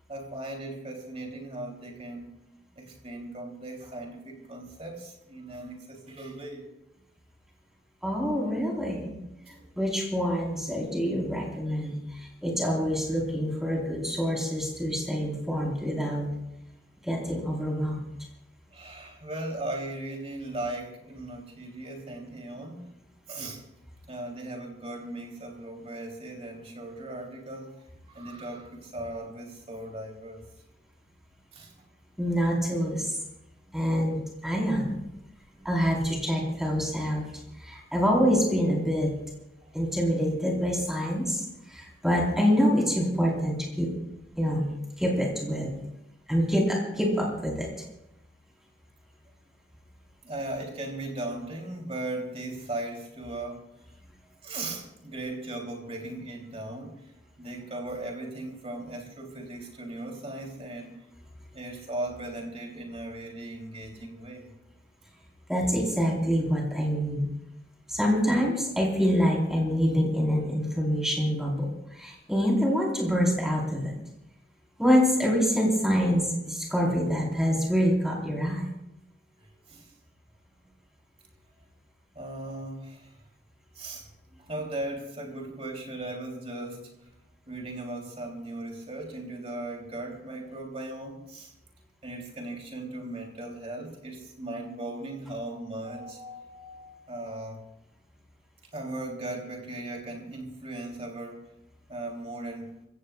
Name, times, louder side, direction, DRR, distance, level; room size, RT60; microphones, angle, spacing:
voice 1, 0.1-2.3 2.7-6.7 9.5-9.7 18.7-23.0 23.3-23.6 24.1-30.5 31.5-31.9 35.6-35.7 39.6-39.8 50.2-53.6 54.4-61.0 61.5-64.5 79.4-79.9 82.1-83.1 83.7-84.1 84.5-86.9 87.5-91.5 92.0-97.6 98.7-101.4 101.9-102.7, right 2 dB, 35° right, 1 dB, 3.3 m, -38 dB
voice 2, 8.0-9.2 9.8-16.3 17.0-18.0 32.2-33.2 33.7-35.0 35.6-37.3 37.6-39.1 39.7-43.9 44.4-44.7 45.0-45.7 46.3-47.7 65.5-67.3 67.9-73.9 74.8-78.6, equal, 5° right, -3 dB, 4.3 m, -26 dB
26.0 x 16.0 x 2.4 m, 0.88 s
head